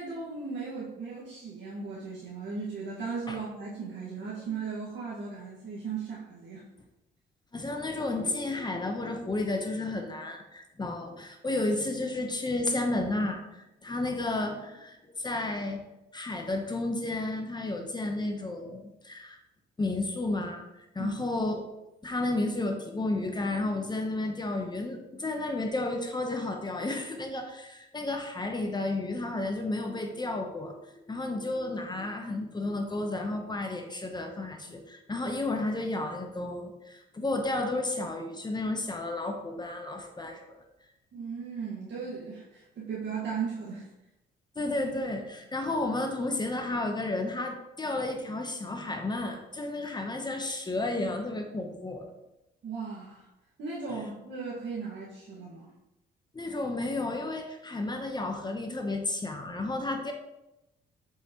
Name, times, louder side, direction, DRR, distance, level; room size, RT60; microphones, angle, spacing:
voice 1, 0.0-6.7 21.0-21.2 41.1-43.9 52.6-53.3 53.6-55.7, right 5 dB, 65° right, -6 dB, 1.8 m, -37 dB
voice 2, 7.5-15.8 16.1-19.4 19.8-21.6 22.0-40.5 44.5-52.0 56.3-60.1, left 2 dB, 20° left, 3 dB, 1.0 m, -32 dB
7.6 x 5.7 x 3.1 m, 0.92 s
cardioid pair, 90°, 20 cm